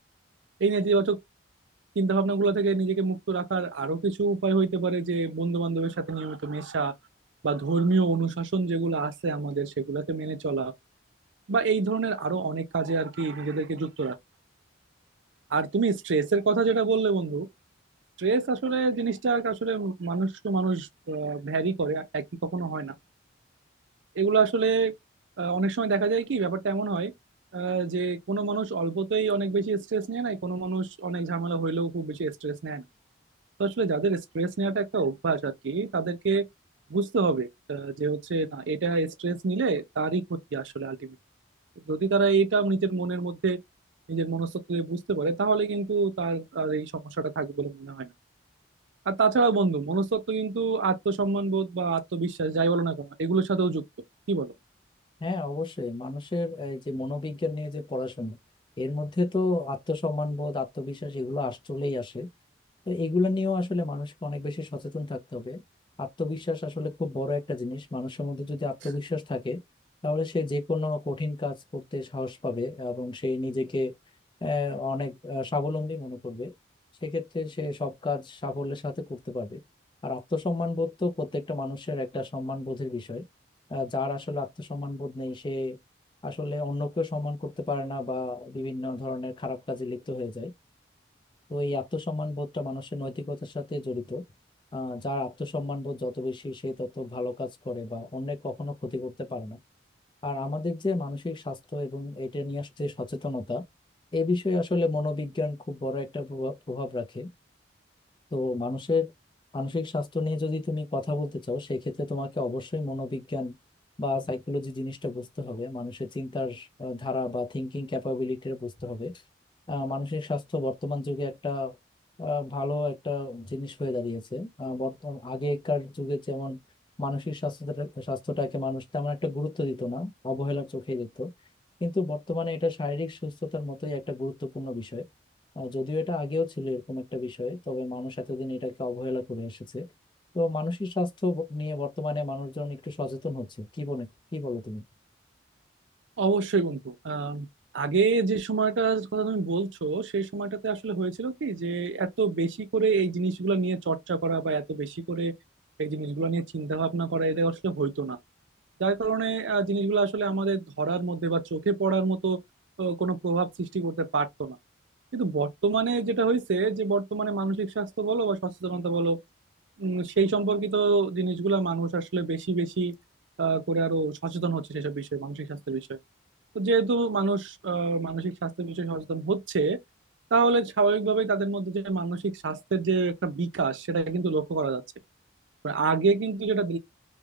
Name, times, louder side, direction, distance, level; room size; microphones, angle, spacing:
voice 1, 0.6-1.2 2.0-6.9 7.4-10.7 11.5-14.2 15.5-17.5 18.2-22.2 22.5-23.0 24.2-24.9 25.4-27.1 27.5-32.8 33.6-36.4 36.9-41.2 41.9-43.6 44.1-48.1 49.1-53.8 54.3-54.5 146.2-147.5 147.7-155.3 155.8-158.2 158.8-162.4 162.8-164.6 165.1-169.2 169.8-172.9 173.4-176.0 176.5-179.8 180.3-184.8 185.6-186.8, right 4 dB, 80° right, 0.5 m, -26 dB
voice 2, 55.2-58.4 58.8-62.3 62.9-65.6 66.0-69.6 70.0-73.9 74.4-76.5 77.0-79.6 80.0-83.2 83.7-85.8 86.2-90.5 91.5-94.2 94.7-99.6 100.2-103.6 104.1-107.3 108.3-109.1 109.5-113.6 114.0-119.1 119.7-121.8 122.2-126.6 127.0-131.3 131.8-135.0 135.6-139.9 140.3-144.8, left 2 dB, 25° left, 0.4 m, -31 dB
3.2 x 2.1 x 2.3 m
head